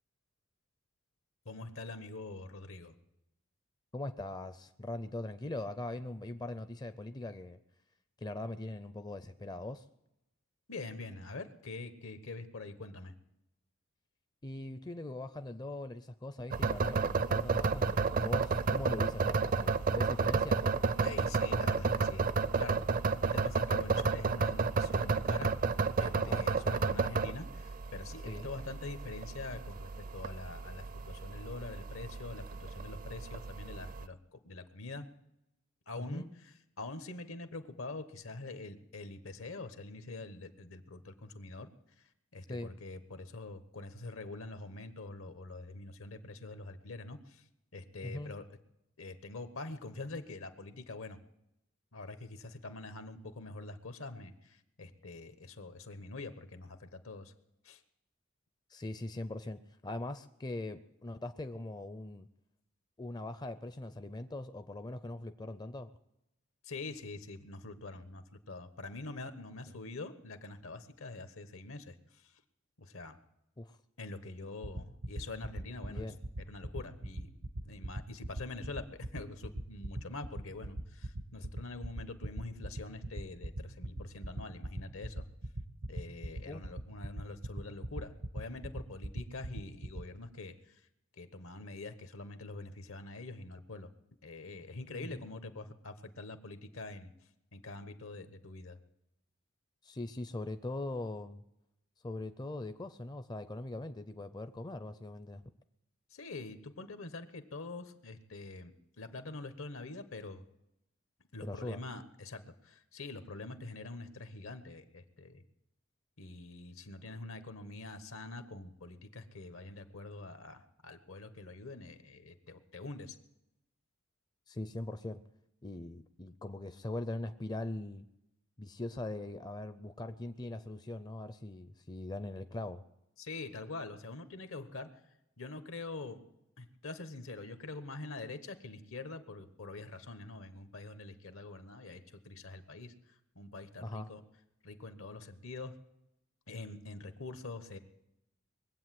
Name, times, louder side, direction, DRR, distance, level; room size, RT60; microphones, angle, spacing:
voice 1, 1.4-2.9 10.7-13.1 21.0-22.3 22.5-25.5 26.0-34.2 34.4-35.1 35.9-41.7 42.3-47.4 47.7-48.5 49.0-51.2 51.9-57.3 57.6-57.8 66.6-72.3 72.8-73.2 74.0-76.1 76.4-77.3 77.6-85.2 85.9-90.8 91.2-93.9 94.2-97.1 97.5-98.8 106.1-110.4 111.3-115.4 116.2-123.2 133.2-135.0 135.4-136.2 136.6-142.9 143.3-144.2 144.6-145.8 146.5-147.8, left 3 dB, 75° left, 10 dB, 1.2 m, -45 dB
voice 2, 3.9-7.6 8.2-9.8 14.4-20.6 26.2-26.4 28.3-28.5 35.9-36.3 42.5-42.7 48.0-48.3 58.7-62.3 63.0-65.9 73.6-73.8 75.9-76.2 86.5-86.6 95.0-95.2 99.8-101.4 102.0-105.4 111.4-111.8 124.5-125.2 125.6-128.0 128.6-132.8 143.8-144.1, left 2 dB, 20° left, 10 dB, 0.4 m, -41 dB
sound 1, 16.5-34.0, right 4 dB, 40° right, 0.5 m, -32 dB
sound 2, 74.6-90.0, right 1 dB, 85° right, 1.6 m, -38 dB
21.5 x 8.1 x 7.6 m, 0.86 s
head